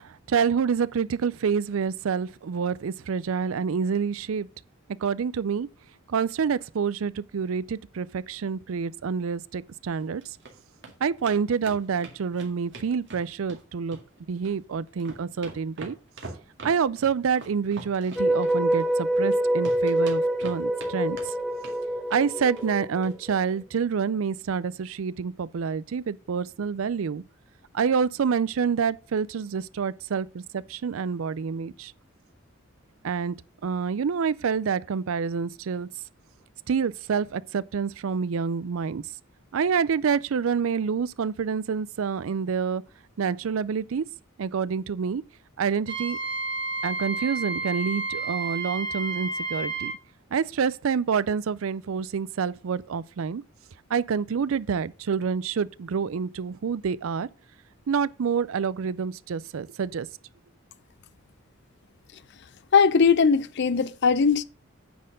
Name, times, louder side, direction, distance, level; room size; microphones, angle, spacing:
voice 1, 0.0-4.5 5.0-5.7 6.1-10.2 11.0-14.0 14.3-16.0 16.6-21.3 22.1-27.2 27.7-31.9 33.0-33.4 33.6-35.9 36.7-39.0 39.5-42.8 43.2-44.0 44.4-45.2 45.6-46.2 46.8-49.9 50.3-53.4 53.9-57.3 57.9-60.1, right 6 dB, 70° right, 0.4 m, -27 dB
sound 1, 10.0-10.5 10.8-10.9 11.3-11.4 11.6-13.6 13.9-14.6 14.9-19.3 19.6-20.9 21.2-21.8 22.1-22.3 22.6-22.7 23.0-23.1 23.4-23.5, right 3 dB, 55° right, 2.0 m, -43 dB
sound 2, 18.2-23.3, right 1 dB, ahead, 0.4 m, -26 dB
Wind instrument woodwind instrument, 45.9-50.0, right 3 dB, 25° right, 2.3 m, -31 dB
voice 2, 62.7-64.4, left 5 dB, 55° left, 0.5 m, -20 dB
9.2 x 4.3 x 6.5 m
head